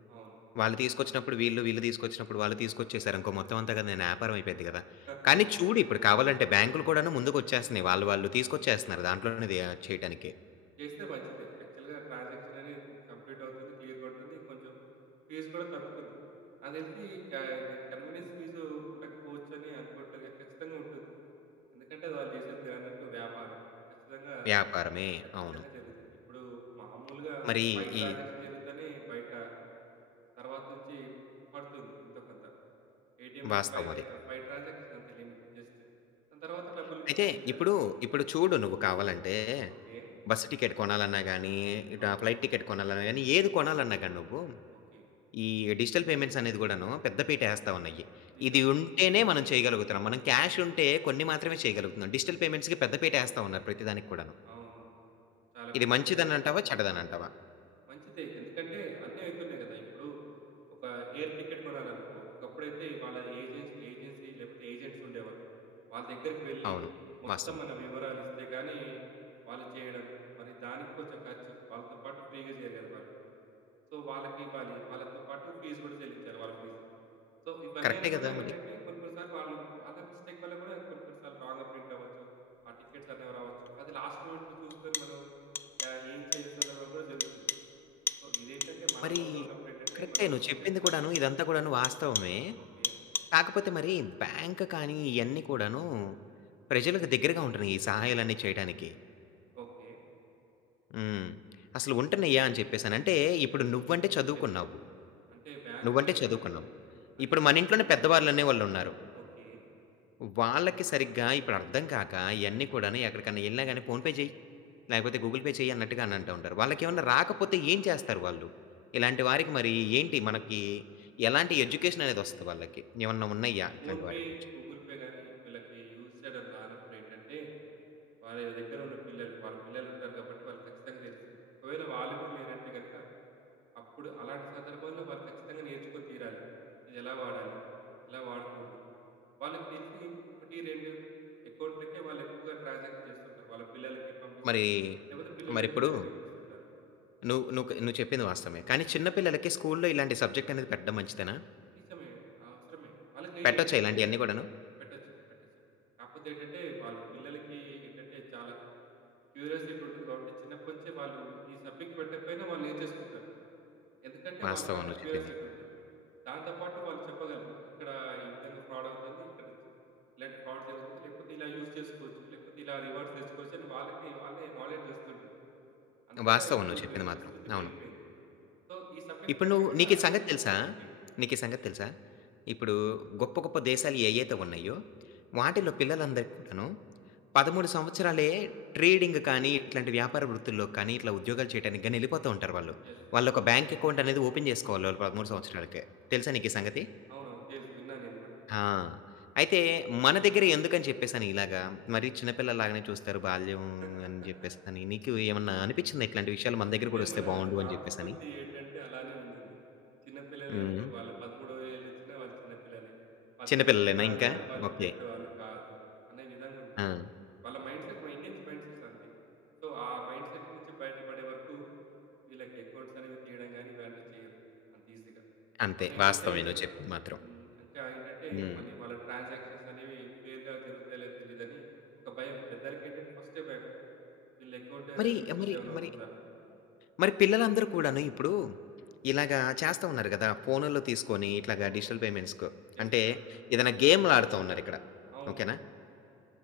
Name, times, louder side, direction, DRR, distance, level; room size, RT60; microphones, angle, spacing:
voice 1, 0.6-4.8 5.2-10.3 24.5-25.6 27.4-28.1 33.4-33.9 37.2-39.7 40.3-44.6 45.3-48.0 48.4-54.3 55.7-57.3 66.6-66.9 67.3-67.5 77.8-78.4 89.0-89.5 90.0-92.5 93.3-96.2 96.7-99.0 100.9-101.3 101.7-104.7 105.8-106.7 107.2-108.9 110.2-114.3 114.9-118.5 118.9-120.8 121.2-122.7 122.9-124.1 144.4-145.0 145.5-146.0 147.2-151.4 153.4-154.5 164.4-164.9 176.2-177.2 177.5-177.7 179.4-180.7 181.2-182.0 182.5-184.8 185.3-186.8 187.3-192.7 193.1-195.8 196.1-196.9 198.5-199.0 199.4-208.2 210.5-210.9 213.5-214.9 216.8-217.1 225.6-227.2 228.3-228.7 235.0-235.9 237.0-238.6 239.0-242.5 242.8-243.2 243.5-244.8 245.4-245.6, left 14 dB, 80° left, 17 dB, 0.5 m, -30 dB
voice 2, 5.1-5.5 10.8-11.5 11.8-12.8 13.1-14.7 15.3-16.1 16.6-20.3 20.6-21.0 21.7-23.6 24.1-24.5 25.5-29.5 30.4-31.1 31.5-32.5 33.2-35.6 36.3-37.6 39.9-40.1 42.0-42.3 44.7-45.0 48.3-48.5 54.4-54.8 55.5-56.3 57.9-60.2 60.8-65.4 65.9-66.8 67.2-69.0 69.4-73.1 73.9-76.7 77.5-82.3 82.6-85.3 85.8-87.4 88.2-90.3 90.6-91.1 92.8-92.9 99.5-100.0 104.3-104.5 105.3-106.4 107.2-107.3 109.1-109.6 116.9-117.0 123.5-127.5 128.2-130.6 130.9-131.1 131.6-133.0 133.7-135.2 135.5-136.4 136.9-137.6 138.1-138.8 139.4-140.1 140.5-141.0 141.6-144.3 145.1-146.6 148.6-148.9 151.7-154.1 154.9-155.0 156.0-158.6 159.3-163.2 164.0-165.5 166.2-169.3 170.2-175.3 176.1-177.2 177.5-178.0 178.7-180.0 180.8-180.9 192.8-192.9 195.0-195.5 197.1-198.3 203.8-204.3 206.8-209.5 210.1-212.9 213.4-215.8 216.1-216.7 217.4-219.0 219.6-221.7 222.3-224.3 224.7-225.0 225.8-226.5 227.2-231.6 232.0-233.6 234.4-236.1 241.6-242.0 242.8-243.1 245.1-245.4, right 5 dB, 70° right, -2 dB, 3.0 m, -43 dB
sound 1, 83.7-83.8 84.7-85.3 85.5-86.1 86.3-86.9 87.2-87.8 88.1-89.4 89.9-90.4 90.9-91.4 91.8-92.5 92.8-93.5, left 4 dB, 15° left, 0.3 m, -37 dB
26.5 x 14.5 x 3.1 m, 2.8 s
cardioid pair, 125°, 14 cm